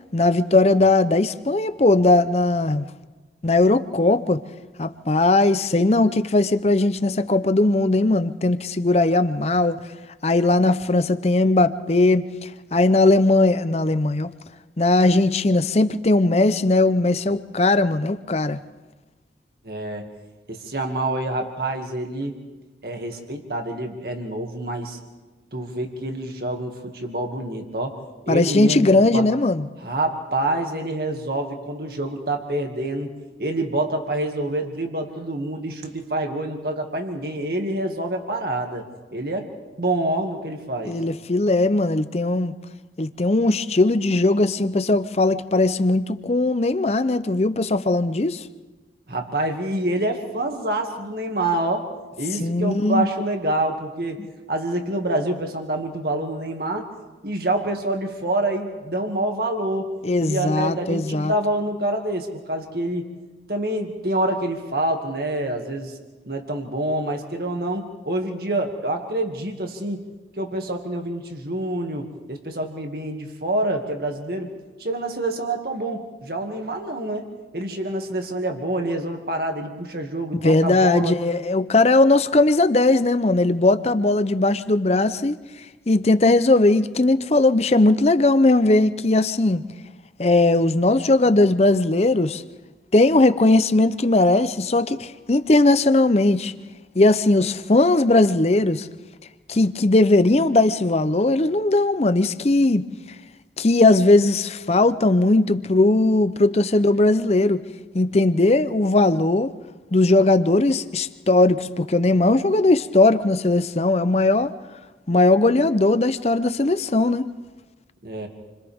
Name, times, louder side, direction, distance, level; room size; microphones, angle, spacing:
voice 1, 0.1-2.9 3.4-4.4 4.8-9.8 10.2-14.3 14.8-18.6 28.3-29.6 40.8-42.5 43.0-48.4 52.4-53.1 60.0-61.3 80.3-85.4 85.9-89.6 90.2-92.4 92.9-96.5 96.9-98.9 99.5-102.9 103.6-107.6 107.9-109.5 109.9-114.5 115.1-117.3, left 2 dB, 35° left, 0.6 m, -19 dB
voice 2, 19.6-20.1 20.5-22.3 22.8-25.0 25.5-28.0 28.3-29.3 29.8-33.1 33.4-39.5 39.8-41.0 49.1-51.9 52.2-54.2 54.5-56.9 57.2-59.9 60.2-63.1 63.5-65.9 66.3-70.0 70.4-74.5 74.8-77.3 77.5-81.2 118.0-118.3, right 1 dB, 55° right, 2.2 m, -27 dB
29.5 x 25.5 x 3.6 m
head